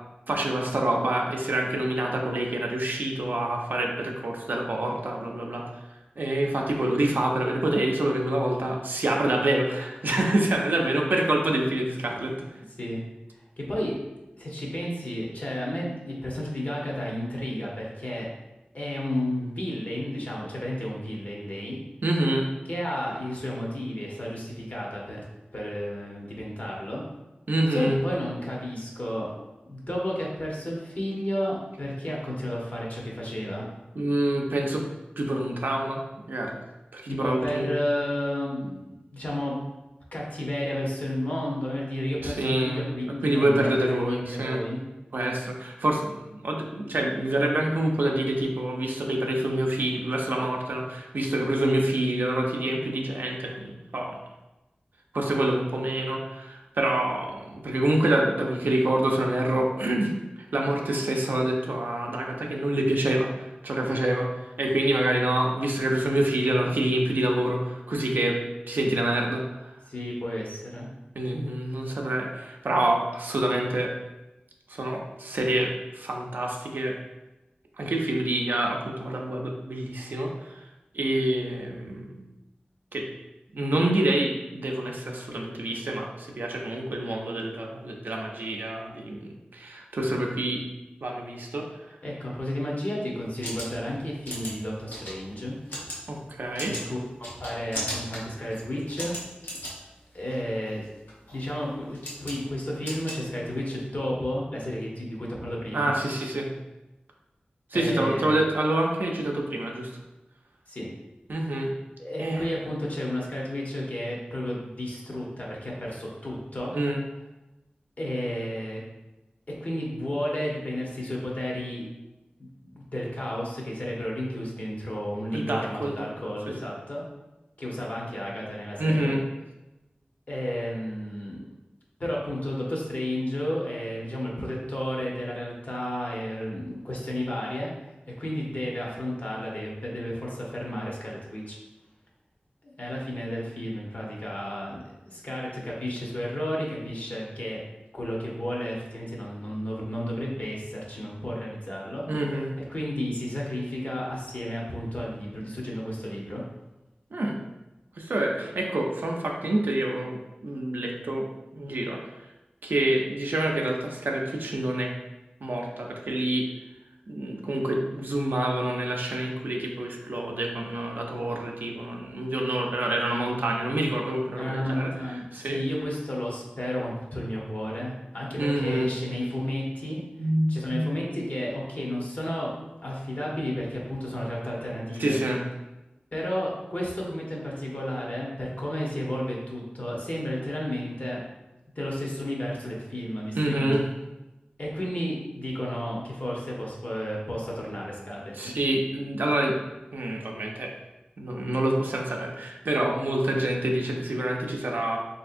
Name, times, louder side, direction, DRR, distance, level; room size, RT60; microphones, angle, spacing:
voice 1, 0.3-5.6 6.2-12.5 22.0-22.5 27.5-28.0 34.0-34.9 35.2-36.6 36.9-37.7 42.2-42.9 43.2-44.6 45.1-54.2 55.1-64.3 64.6-68.4 68.7-69.7 71.2-73.9 74.7-76.9 77.8-80.6 80.9-82.3 82.9-83.1 83.5-90.6 91.0-91.7 96.1-96.7 105.7-106.5 107.7-110.0 111.3-111.7 112.2-112.5 116.7-117.0 125.3-126.0 126.5-126.7 128.8-129.2 152.1-152.5 157.1-157.3 158.0-161.3 161.5-162.0 162.6-164.9 165.4-166.5 167.1-174.9 175.3-175.6 178.4-178.9 180.2-180.9 185.0-185.4 193.3-193.9 198.3-199.5 199.9-200.7 201.2-205.0, right 1 dB, 75° right, 1 dB, 0.5 m, -27 dB
voice 2, 13.6-13.9 14.4-18.3 18.7-21.8 22.7-25.2 25.5-27.0 27.7-29.3 29.6-33.7 37.1-39.6 40.1-44.8 69.9-70.9 92.0-95.6 96.6-99.1 100.1-100.8 101.3-105.9 107.7-108.4 110.7-110.9 112.0-116.7 118.0-118.8 119.5-121.8 122.7-127.0 127.6-129.1 130.3-131.4 132.0-137.7 138.2-141.6 142.6-147.6 147.9-152.0 152.6-156.4 174.4-180.0 180.5-182.5 182.8-185.2 186.1-191.2 191.8-193.8 194.6-198.5, left 1 dB, 50° left, -3 dB, 0.8 m, -32 dB
sound 1, 93.2-103.8, equal, 85° left, 0.8 m, -39 dB
3.5 x 2.7 x 2.5 m, 1.0 s
wide cardioid pair, 60°, 3 cm